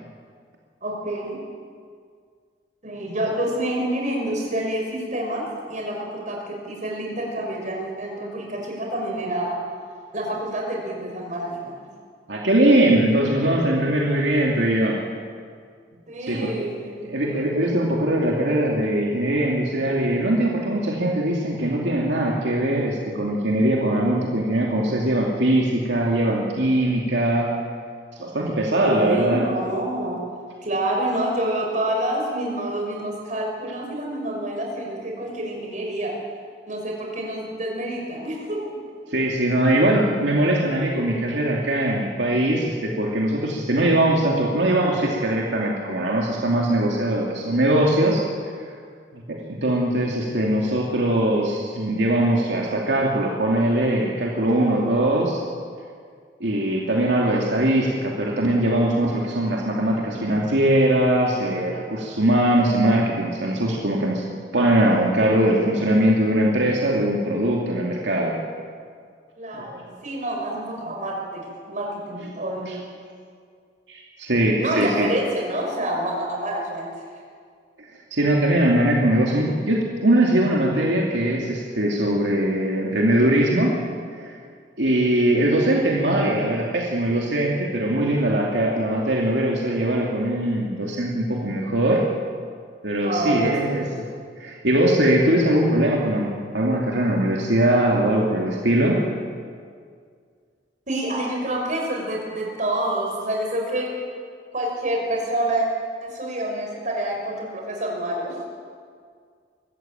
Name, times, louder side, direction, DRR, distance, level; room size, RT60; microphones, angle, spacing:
voice 1, 0.8-1.4 2.8-9.6 10.1-11.8 16.1-17.5 28.8-30.2 30.6-36.2 36.7-38.8 69.4-72.7 74.6-76.9 93.0-93.9 100.9-103.9 104.5-105.7 106.0-108.4, right 1 dB, 45° right, 0 dB, 5.8 m, -27 dB
voice 2, 12.3-15.0 16.3-16.5 17.0-27.5 28.2-29.5 39.1-48.8 49.1-55.4 56.4-64.2 64.5-68.3 69.5-69.7 72.7-72.8 73.9-75.1 77.8-83.7 84.1-84.4 84.8-92.0 92.8-93.8 94.4-99.0, right 1 dB, 75° right, -2 dB, 2.7 m, -21 dB
23.0 x 15.0 x 9.0 m, 2.1 s
head